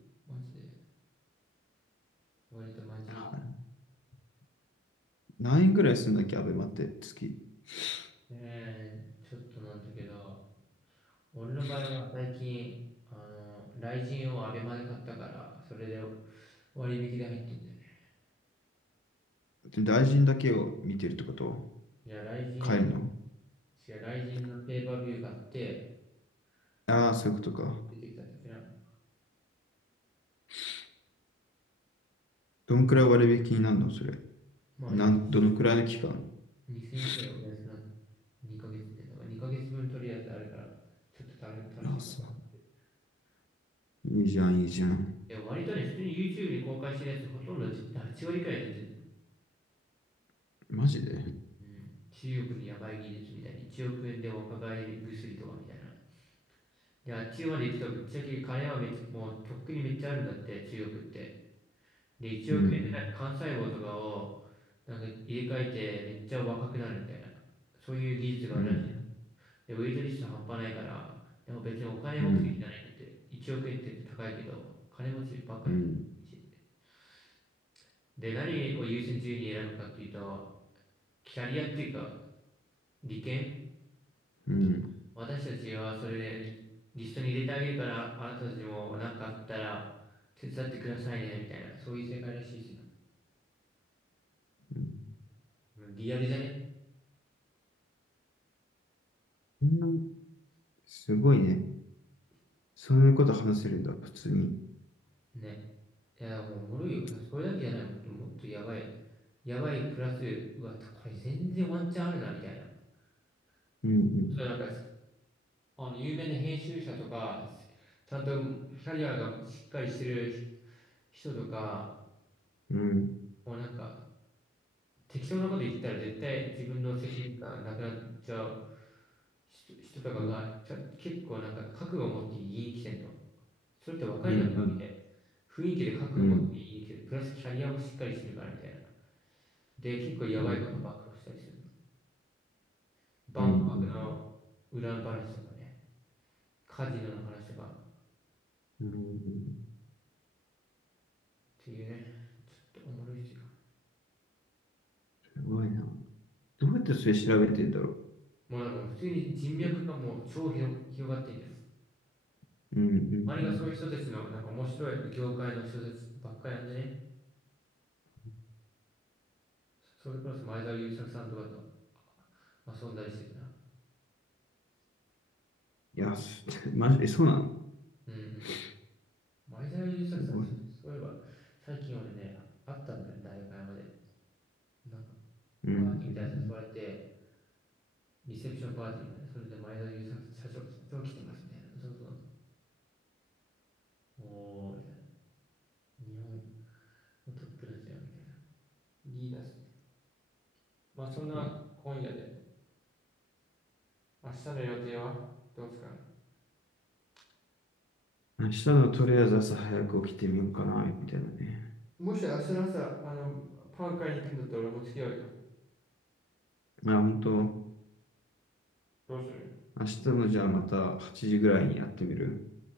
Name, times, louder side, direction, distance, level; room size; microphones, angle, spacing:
voice 1, 0.3-0.7 2.5-3.3 8.3-10.3 11.3-12.7 13.1-17.9 22.0-22.8 23.8-25.8 27.0-27.1 27.9-28.7 34.8-35.1 36.7-37.8 38.4-40.7 41.1-42.0 45.3-49.0 51.6-55.9 56.2-56.3 57.0-61.3 61.8-64.5 64.9-67.3 67.8-68.7 69.4-71.1 71.5-74.6 74.9-75.8 76.2-76.4 76.8-77.3 78.2-80.4 81.2-82.1 83.0-83.5 85.2-86.5 86.9-89.8 90.4-92.8 95.8-96.5 105.3-105.6 106.2-108.9 109.4-112.6 114.4-114.8 115.8-120.4 120.6-121.8 123.5-123.9 125.1-129.0 129.5-133.1 133.8-134.6 135.5-138.8 139.8-141.6 143.3-144.2 144.7-145.7 146.7-147.7 151.7-152.6 152.8-153.3 158.5-161.6 163.3-166.9 170.0-171.6 172.3-173.5 178.1-178.6 179.5-180.4 180.8-182.4 182.7-183.9 184.8-185.0 185.8-187.0 188.2-190.6 190.9-192.2 194.2-195.0 196.0-196.4 196.7-196.8 197.4-198.4 199.0-199.5 200.9-201.5 201.8-202.3 204.2-205.2 205.5-206.0 212.0-215.3 219.1-219.5, equal, ahead, 5.8 m, -38 dB
voice 2, 3.1-3.5 5.4-7.4 7.7-8.1 19.7-21.7 22.6-23.1 26.9-27.8 30.5-30.8 32.7-34.2 34.9-36.3 37.0-37.3 41.8-42.3 44.0-45.2 50.7-51.4 62.5-63.0 68.5-68.8 72.2-72.5 75.7-76.0 84.5-84.9 94.7-95.0 99.6-100.0 100.9-101.6 102.8-104.6 113.8-114.4 122.7-123.2 130.2-130.4 134.2-134.7 136.2-136.5 140.4-140.6 143.4-144.1 148.8-149.6 155.4-156.0 156.6-158.0 162.7-163.6 176.0-177.6 178.4-178.7 180.2-180.5 185.6-186.6 201.3-201.5 208.4-211.6 216.8-217.6 219.8-222.4, left 1 dB, 90° left, 1.7 m, -28 dB
26.0 x 12.0 x 8.2 m
head